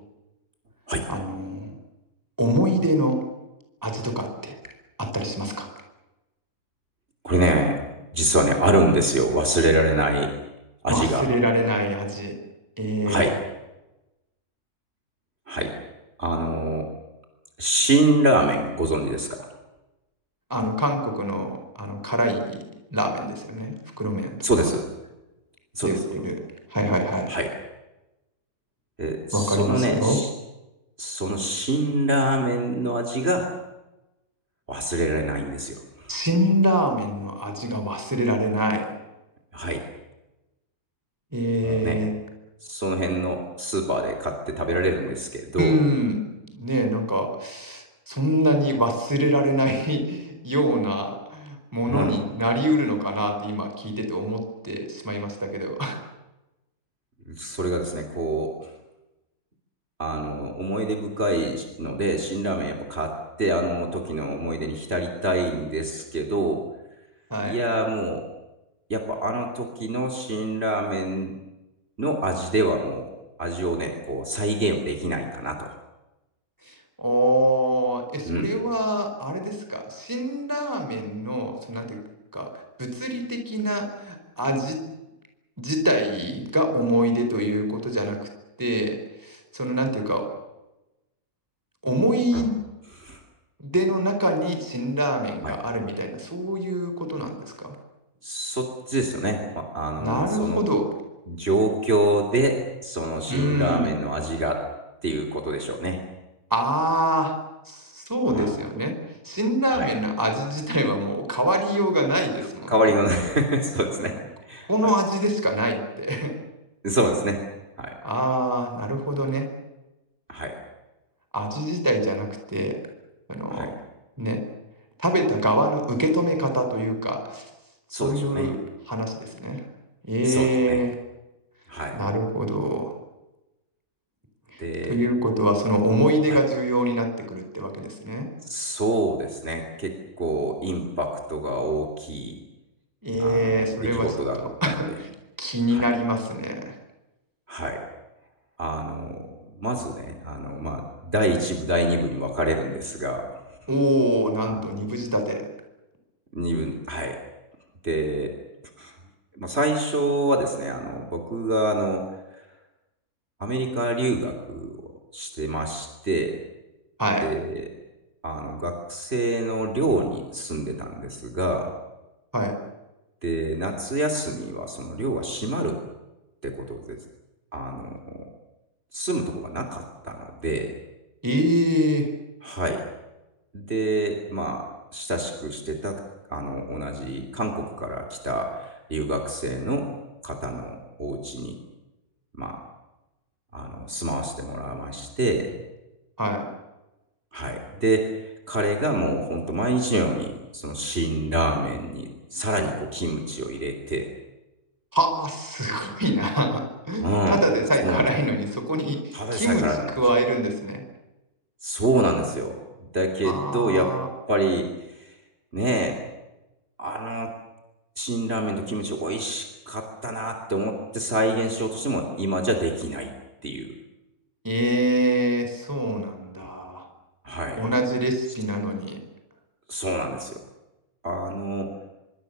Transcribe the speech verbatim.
はい。あの、思い出の味とかってあったりしますか？これね、実はね、あるんですよ。忘れられない味が。忘れられない味。えはい。え、はい。あの、辛ラーメンご存知ですか？あの、韓国の、あの、辛いラーメンですよね。袋麺とそうです。かそうです。出てる。はいはいはい。はい。で、わかりますそのね、よ。しその辛ラーメンの味が忘れられないんですよ。辛ラーメンの味が忘れられない。はい。あのね、ええ、その辺のスーパーで買って食べられるんですけうーど、ん、ねえ、なんか、そんなに忘れられないようなものにうん。なりうるのかなって今聞いてて思ってしまいましたけど。それがですね、こう、あの、思い出深いので、辛ラーメンやっぱ買って、あの時の思い出に浸りたいんですけど、はい。いや、もう、やっぱあの時の辛ラーメンの味ではもう、味をね、こう再現できないかなと。ああ、え、それうん。はあれですか、辛ラーメンの、そのなんていうか、物理的な味自体が思い出ということじゃなくて、そのなんていうか、思い出の中に辛ラーメンはい。があるみたいな、そういうことなんですか？そっちですよね。ま、あの、なるそのほど。状況で、そのうー辛ラーメンん。の味がっていうことでしょうね。ああ、そうですよね。辛ラーはい。メンの味自体はもう変わりようがないですもんね。変わりのないそうですね。この味でしかないって。そうですね。はい。ああ、なるほどね。はい。味自体じゃなくて、あはい。の、ね、食べた側の受け止め方というか、そうそういでしょうね。う話ですね。そうですね。ええ、はい。なるほど。というで、ことは、その思い出はい。が重要になってくるってわけですね。そうですね。結構インパクトが大きい、あええ、の、それ出来事だっはちょっと たので、気にはい。なりますね。はい。あの、まずね、あの、まあ、だいいち部、だいに部に分かれるんですが、おお、なんとにぶ仕立て。に部はい。で、まあ、最初はですね、あの、僕があの、アメリカ留学をしてまして、はい。で、あの、学生の寮に住んでたんですが、はい。で、夏休みはその寮が閉まるってことで、あの、住むとこがなかったので、ええ、はい。で、まあ、親しくしてた、あの、同じ韓国から来た留学生の方のお家に、まあ、あの、住まわせてもらいまして、はい。はい。で、彼がもうほんと毎日のように、その辛ラーメンにさらにこうキムチを入れて、はあ、すごいな。うただでん、さえそうなんです。辛いのに、そこにただでさえキムチ辛いのに、加えるんですね。そうなんですよ。だけど、やはあ。っぱり、ねえ、あの辛ラーメンとキムチ美味しかったなって思って再現しようとしても、今じゃできないっていう。ええ、そうなんだ。はい。同じレシピなのに。そうなんですよ。あの、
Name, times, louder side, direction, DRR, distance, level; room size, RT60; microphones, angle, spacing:
voice 1, 1.1-1.8 2.4-3.2 3.8-4.6 5.0-5.7 10.9-12.4 12.8-13.3 20.5-22.6 22.9-24.4 25.8-26.3 26.7-27.3 29.3-30.2 36.1-38.9 41.3-42.1 45.6-56.0 67.3-67.6 77.0-82.0 82.3-82.5 82.8-84.8 85.6-88.3 88.6-89.0 89.2-90.3 91.8-92.6 93.6-97.7 100.0-100.9 103.3-103.9 106.5-107.4 107.7-108.9 109.2-112.9 114.7-116.3 118.0-119.5 121.3-122.8 123.3-123.7 124.2-124.4 125.0-127.4 127.9-128.6 128.9-129.6 130.0-130.9 131.9-132.9 134.9-138.3 143.0-145.1 145.4-146.7 153.7-155.5 167.0-167.3 172.3-172.5 181.2-182.1 196.2-196.5 204.9-209.6 210.0-210.8 213.2-214.1 224.4-226.9 227.5-229.0, right 1 dB, 10° right, 5 dB, 4.7 m, -24 dB
voice 2, 7.2-7.8 8.1-10.3 10.8-11.3 13.1-13.4 15.5-15.7 16.2-16.9 17.6-19.5 24.4-24.9 25.7-26.0 27.3-27.5 29.0-30.3 31.0-33.5 34.7-36.1 39.5-39.9 41.6-42.0 42.6-45.8 51.9-52.2 57.3-58.7 60.0-66.6 67.4-68.2 68.9-71.4 72.0-73.1 73.4-75.8 78.3-78.5 92.3-92.5 93.0-93.2 95.4-95.6 98.2-100.6 101.3-104.6 105.0-106.0 108.3-108.6 109.7-109.9 112.7-114.2 114.5-114.9 116.8-117.4 117.8-117.9 120.3-120.6 123.5-123.7 127.9-128.5 130.3-130.8 131.7-132.0 134.6-135.0 136.3-136.4 138.4-142.4 143.2-144.4 144.7-144.8 145.7-145.8 147.5-147.8 148.6-153.3 154.4-154.7 156.3-157.2 157.8-158.3 158.8-158.9 159.3-162.1 163.4-164.8 165.1-166.4 167.2-167.7 168.2-171.7 173.2-175.8 176.4-177.0 177.5-178.3 178.9-180.7 182.4-182.8 183.5-184.7 184.9-186.0 186.3-189.9 190.2-191.6 192.4-192.6 193.5-195.5 197.3-204.1 207.0-207.4 207.8-208.1 209.1-209.9 211.6-212.6 212.9-214.0 214.3-214.7 215.0-215.1 215.5-216.0 216.8-217.3 218.0-223.1 223.4-223.7 227.2-227.7 229.7-230.4 231.0-231.7, right 1 dB, 45° right, 3 dB, 3.4 m, -26 dB
25.0 x 24.5 x 6.9 m, 0.97 s
omnidirectional pair, 1.6 m